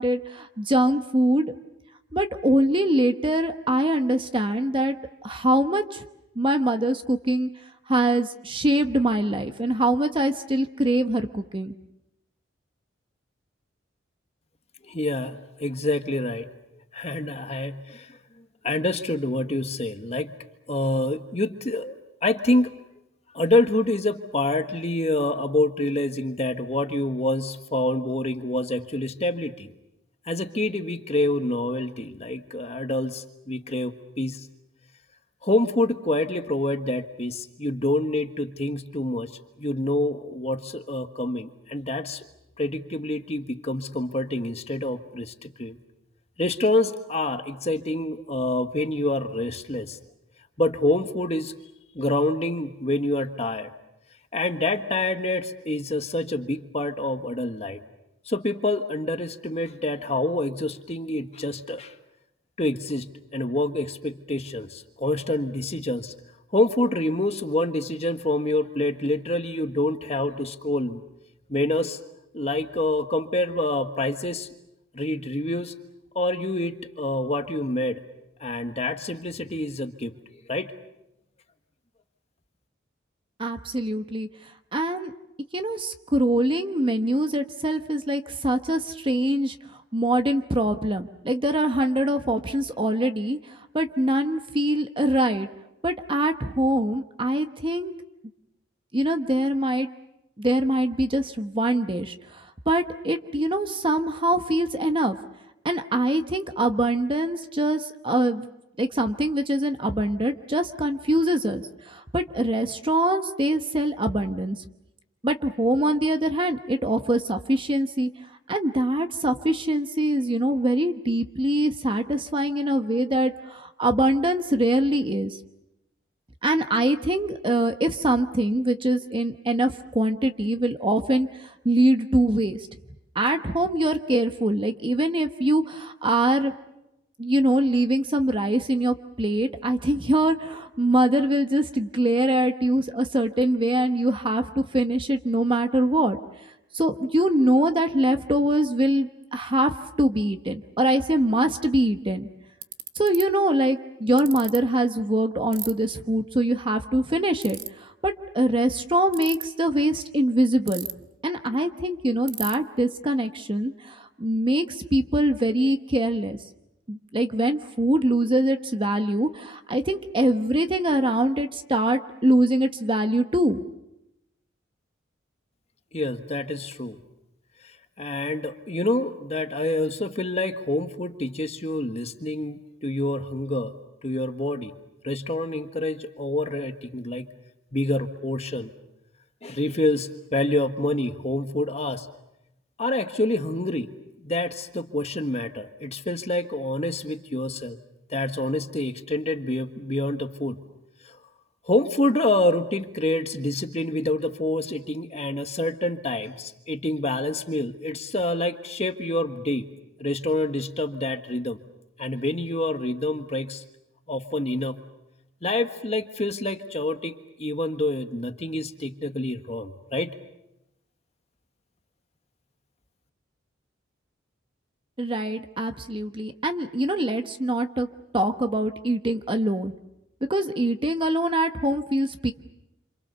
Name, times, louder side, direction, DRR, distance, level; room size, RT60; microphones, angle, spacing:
voice 1, 0.0-1.5 2.1-5.0 5.2-6.0 6.4-7.5 7.9-11.7 83.4-84.3 84.7-85.1 85.5-89.5 89.9-93.4 93.7-95.5 95.8-97.9 98.9-99.9 100.4-105.2 105.6-108.5 108.8-114.6 115.2-118.1 118.5-125.4 126.4-132.6 133.1-136.5 137.2-146.2 146.7-149.7 150.0-152.3 152.9-160.9 161.2-166.4 166.9-173.6 225.0-227.9 228.1-229.7 230.3-232.3, right 1 dB, 25° right, 8 dB, 1.1 m, -23 dB
voice 2, 14.8-16.5 16.9-20.3 20.7-22.0 22.2-22.7 23.3-29.7 30.2-34.5 35.4-42.2 42.6-45.8 46.4-50.0 50.6-51.5 51.9-53.7 54.3-57.8 58.2-61.9 62.6-66.1 66.5-71.0 71.5-72.0 72.3-74.5 74.9-75.7 76.1-78.0 78.4-80.2 80.5-80.7 175.9-177.0 177.6-183.7 184.0-184.7 185.0-187.3 187.7-188.7 189.4-192.1 192.8-193.9 194.2-197.8 198.1-200.6 201.0-201.2 201.6-209.7 210.0-211.6 212.0-213.6 214.1-214.8 215.4-220.1, left 2 dB, 30° left, 7 dB, 1.4 m, -27 dB
Ratchet pawl, 151.9-152.0 152.6-153.2 154.2-154.6 155.5-155.7 157.4-157.7 159.0-159.4 160.7-161.2 161.5-161.6 161.8-161.9 162.3-162.6, right 13 dB, 50° right, 1.0 m, -33 dB
28.5 x 27.5 x 6.8 m, 0.88 s
head